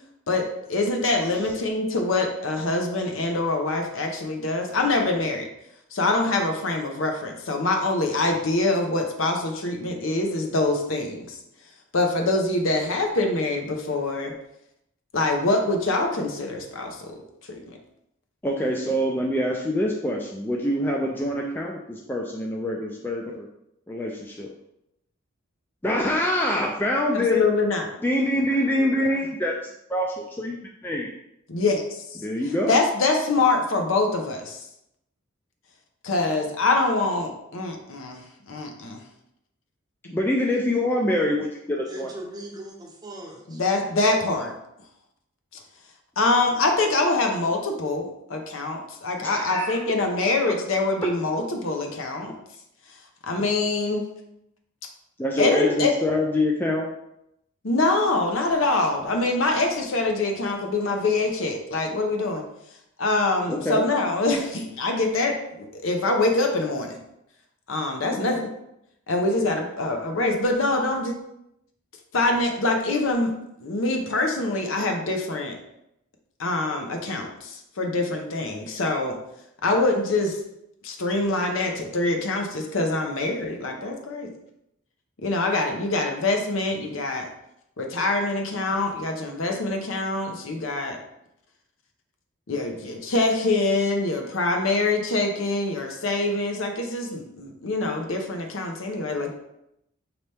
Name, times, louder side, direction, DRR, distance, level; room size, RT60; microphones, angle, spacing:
voice 1, 0.3-5.5 5.9-11.4 11.9-14.3 15.1-17.2 17.5-17.8 27.1-27.9 31.5-32.0 32.7-34.7 36.0-38.2 38.5-39.0 43.5-44.5 46.2-52.3 53.2-54.0 55.4-55.9 57.6-62.4 63.0-67.0 67.7-68.5 69.1-71.1 72.1-73.3 73.6-75.6 76.4-79.2 79.6-80.4 80.8-84.3 85.2-87.3 87.8-91.0 92.5-99.3, left 2 dB, 75° left, 3 dB, 0.8 m, -24 dB
voice 2, 18.4-23.5 23.9-24.5 25.8-27.5 28.0-29.6 29.9-30.5 30.8-31.1 32.2-32.8 40.1-42.1 49.2-49.8 55.2-56.9 63.5-63.8, left 1 dB, 10° left, -1 dB, 0.3 m, -25 dB
voice 3, 41.9-43.6, right 1 dB, 20° right, 0 dB, 0.7 m, -39 dB
5.3 x 2.9 x 3.3 m, 0.81 s
head